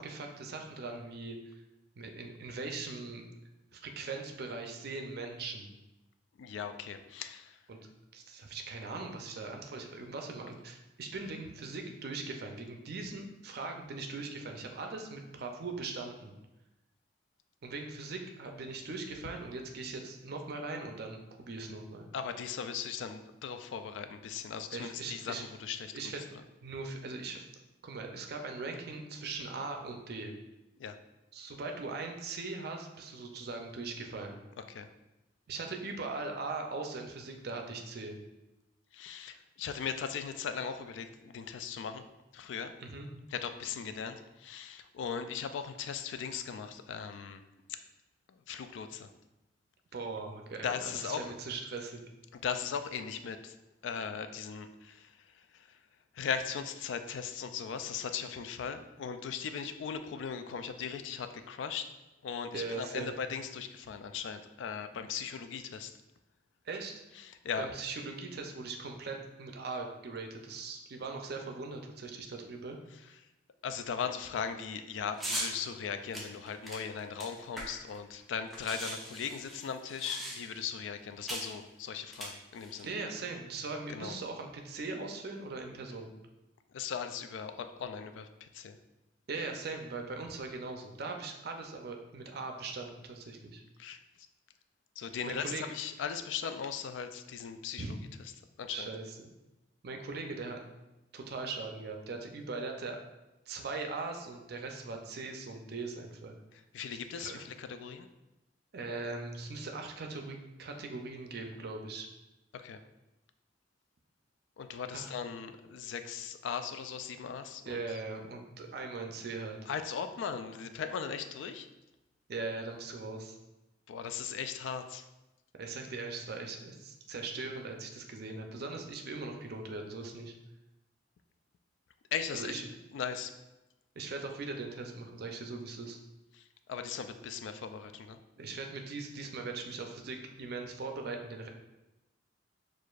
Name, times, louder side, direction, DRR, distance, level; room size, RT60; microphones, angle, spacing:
voice 1, 0.0-1.6 2.0-3.2 3.7-5.7 7.7-7.8 8.1-16.3 17.6-22.1 24.7-25.4 25.9-26.2 26.6-27.4 27.8-30.3 31.3-34.4 35.5-38.2 42.8-43.1 49.9-52.0 62.5-63.1 66.6-67.0 67.6-72.8 82.8-86.1 89.3-93.6 95.2-95.7 97.8-97.9 98.7-99.0 99.8-100.6 101.1-103.0 103.5-106.3 107.2-107.4 108.7-112.1 114.9-115.1 117.7-119.6 122.3-123.4 125.6-130.3 132.3-132.8 134.0-136.0 138.4-141.5, right 3 dB, 60° right, 3 dB, 0.5 m, -40 dB
voice 2, 6.4-7.6 22.1-26.1 30.8-31.0 34.7-34.9 38.9-42.1 42.3-42.7 43.3-47.4 47.7-47.8 48.3-49.1 50.6-51.3 52.3-53.6 53.8-55.8 56.1-61.9 62.2-65.9 67.2-67.7 73.6-82.9 83.9-84.2 86.7-88.8 93.8-94.0 95.0-97.9 98.2-98.3 98.6-98.9 106.5-108.1 112.5-112.8 114.6-117.8 119.7-121.7 123.9-125.1 132.1-132.6 132.9-133.3 136.3-138.2, left 7 dB, 80° left, 9 dB, 0.3 m, -38 dB
sound 1, 75.2-75.5 76.1-78.0 78.2-78.3 78.5-80.7 81.3-81.5 82.1-82.8, right 1 dB, ahead, 0.6 m, -39 dB
6.3 x 2.5 x 2.4 m, 0.98 s
head